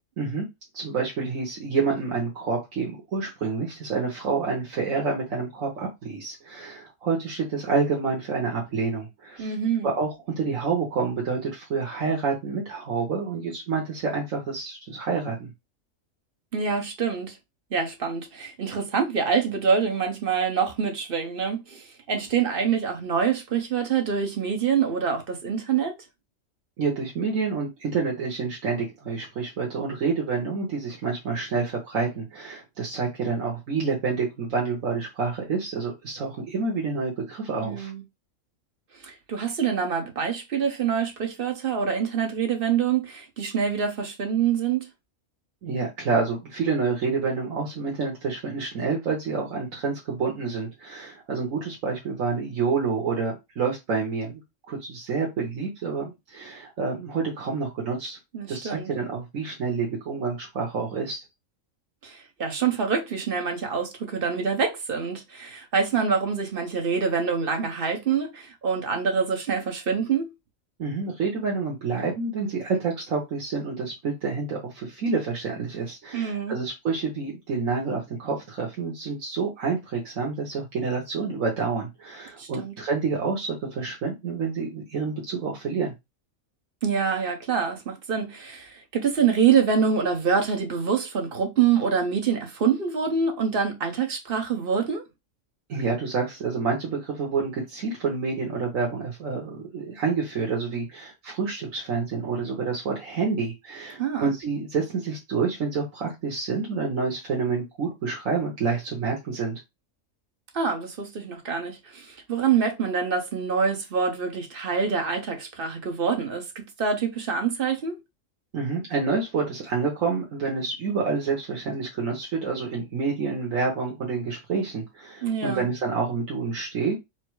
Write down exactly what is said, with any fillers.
Mhm. Zum Beispiel hieß jemandem einen Korb geben ursprünglich, dass eine Frau einen Verehrer mit einem Korb abwies. Heute steht das allgemein für eine Ablehnung. Mhm. Aber auch unter die Haube kommen bedeutet früher heiraten mit Haube und jetzt meint es ja einfach das, das Heiraten. Ja, stimmt. Ja, spannend. Interessant, wie alt die Bedeutung manchmal noch mitschwingt, ne? Entstehen eigentlich auch neue Sprichwörter durch Medien oder auch das Internet? Ja, durch Medien und Internet entstehen ständig neue Sprichwörter und Redewendungen, die sich manchmal schnell verbreiten. Das zeigt ja dann auch, wie lebendig und wandelbar die Sprache ist. Also es tauchen immer wieder neue Begriffe auf. Mhm. Du, hast du denn da mal Beispiele für neue Sprichwörter oder Internetredewendungen, die schnell wieder verschwinden sind? Ja, klar, also viele neue Redewendungen aus dem Internet verschwinden schnell, weil sie auch an Trends gebunden sind. Also ein gutes Beispiel war YOLO oder läuft bei mir. Kurz sehr beliebt, aber äh, heute kaum noch genutzt. Das Das zeigt ja stimmt. dann auch, wie schnelllebig Umgangssprache auch ist. Ja, schon verrückt, wie schnell manche Ausdrücke dann wieder weg sind. Weiß man, warum sich manche Redewendungen lange halten und andere so schnell verschwinden? Mhm. Redewendungen bleiben, wenn sie alltagstauglich sind und das Bild dahinter auch für viele verständlich ist. Also Mhm. Sprüche wie den Nagel auf den Kopf treffen sind so einprägsam, dass sie auch Generationen überdauern. Und Stimmt. trendige Ausdrücke verschwinden, wenn sie ihren Bezug auch verlieren. Ja, ja, klar, das macht Sinn. Gibt es denn Redewendungen oder Wörter, die bewusst von Gruppen oder Medien erfunden wurden und dann Alltagssprache wurden? Ja, du sagst, also manche Begriffe wurden gezielt von Medien oder Werbung erf äh, eingeführt, also wie Frühstücksfernsehen oder sogar das Wort Handy. Und Ah, sie setzen sich durch, wenn sie auch praktisch sind und ein neues Phänomen gut beschreiben und leicht zu merken sind. ah, das wusste ich noch gar nicht. Woran merkt man denn, dass ein neues Wort wirklich Teil der Alltagssprache geworden ist? Gibt es da typische Anzeichen? Mhm. Ein neues Wort ist angekommen, wenn es überall selbstverständlich genutzt wird, also in Medien, Werbung und in Gesprächen. Und wenn Ja. es dann auch im Duden steht,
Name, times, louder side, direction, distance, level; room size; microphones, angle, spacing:
voice 1, 0.2-0.5 0.7-9.5 9.8-15.5 26.8-37.9 45.6-54.4 54.7-58.2 58.5-61.2 70.8-85.9 95.7-109.6 118.5-127.0, right 4 dB, 80° right, 1.5 m, -28 dB
voice 2, 9.4-9.9 16.5-17.4 17.7-25.9 37.6-38.0 39.0-44.9 58.3-58.9 62.0-70.3 76.1-76.6 82.4-82.8 86.8-95.0 104.0-104.3 110.5-118.0 125.2-125.7, right 6 dB, 45° right, 1.1 m, -25 dB
4.6 x 2.0 x 4.6 m
omnidirectional pair, 1.4 m